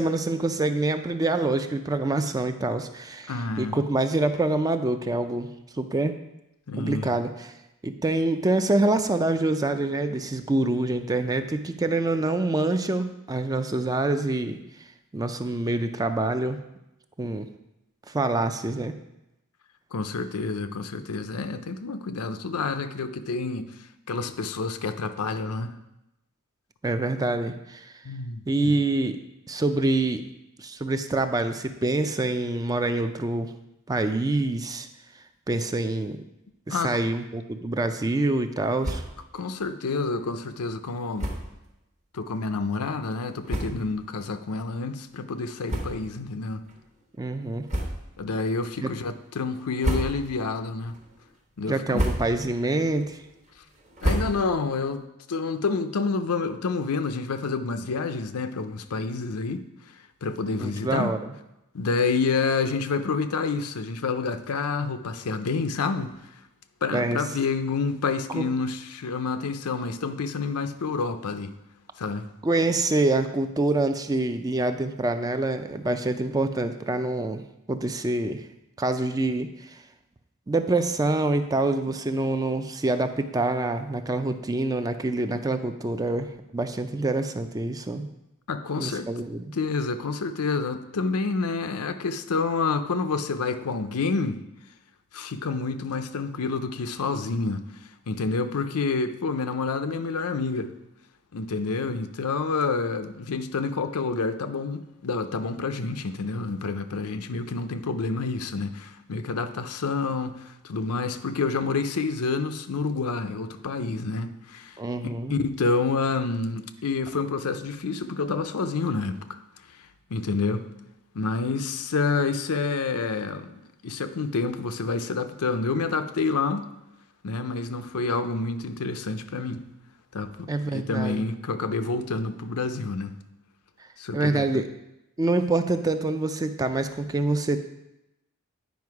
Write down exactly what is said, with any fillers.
você não consegue nem aprender a lógica de programação e tal. E Ah, quanto mais virar programador, que é algo super sim. complicado. E tem, tem essa relação das duas áreas, né? Desses gurus da internet que, querendo ou não, mancham as nossas áreas e nosso meio de trabalho com falácias, né? Com certeza, com certeza. É, tem que tomar cuidado. Toda área, creio que tem aquelas pessoas que atrapalham, né? É verdade. Hum. E sobre, sobre esse trabalho, você pensa em morar em outro país? Pensa em sair Ah, um pouco do Brasil e tal? com certeza, com certeza. Como tô com a minha namorada, né? Tô pretendendo casar com ela antes pra poder sair do país, entendeu? Uhum. Daí eu Já, fico já tranquilo e aliviado, né? Daí eu já tem fico. algum país em mente? Ainda não, eu estamos vendo, a gente vai fazer algumas viagens, né, para alguns países aí, para poder Muito da visitar. hora. Daí eh, a gente vai aproveitar isso, a gente vai alugar carro, passear bem, sabe? Para para Mas, ver algum país que co- nos chama a atenção, mas estamos pensando em mais para Europa ali, sabe? conhecer a cultura antes de, de adentrar nela é bastante importante para não acontecer casos de depressão e tal, e você não, não se adaptar na, naquela rotina, ou naquele, naquela cultura. É bastante interessante isso Ah, com nesse caso. certeza, com certeza. Também, né, a questão, ah, quando você vai com alguém, fica muito mais tranquilo do que ir sozinho, entendeu? Porque, pô, minha namorada é minha melhor amiga, entendeu? Então, ah, a gente estando em qualquer lugar tá bom, dá- tá bom pra gente, entendeu? Pra, pra gente meio que não tem problema isso, né? Meio que adaptação, tudo mais, porque eu já morei seis anos no Uruguai, outro país, né? Uhum. Então, ahn, e foi um processo difícil porque eu estava sozinho na época, entendeu? Mas ah, isso é isso é com o tempo você vai se adaptando. Eu me adaptei lá, né? Mas não foi algo muito interessante para mim, tá? É E verdade. também que eu acabei voltando pro Brasil, né? Isso É teve. verdade. Não importa tanto onde você tá, mas com quem você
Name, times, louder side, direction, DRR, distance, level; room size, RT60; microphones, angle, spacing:
voice 1, 0.0-5.5 5.8-6.2 6.8-7.5 7.8-14.6 15.1-16.6 17.2-17.5 18.1-18.9 26.8-27.9 28.5-29.2 29.5-30.2 30.6-33.5 33.9-34.9 35.5-36.2 36.7-39.1 47.2-47.6 48.8-48.9 51.7-53.2 60.6-61.3 66.9-67.2 68.3-68.5 72.4-77.4 77.7-78.4 78.8-79.8 80.5-88.1 88.8-89.5 114.8-115.3 130.5-131.2 134.1-134.7 135.2-137.7, right 2 dB, 15° right, 8 dB, 0.4 m, -26 dB
voice 2, 3.3-3.8 6.7-7.1 19.9-23.7 24.1-25.7 28.0-28.8 36.7-36.9 39.3-41.3 42.1-46.6 48.2-51.0 51.6-52.1 54.0-55.0 55.3-59.6 60.2-61.1 61.7-66.1 66.8-71.5 72.0-72.2 88.5-89.1 89.5-94.4 95.1-97.6 98.1-100.7 101.3-110.4 110.6-119.4 120.1-120.7 121.1-123.5 123.8-126.7 127.2-129.6 130.1-133.1 134.0-134.6, left 4 dB, 85° left, 9 dB, 0.6 m, -28 dB
sound 1, 38.8-39.3 39.6-39.7 40.0-40.2 41.1-41.6 42.3-42.4 43.1-43.2 43.5-44.0 44.6-44.7 45.6-46.3 46.7-46.8 47.6-48.3 48.7-49.1 49.6-50.5 50.9-51.3 51.7-52.6 52.9-54.8, equal, 30° right, 1.0 m, -31 dB
9.4 x 5.2 x 4.7 m, 0.91 s
head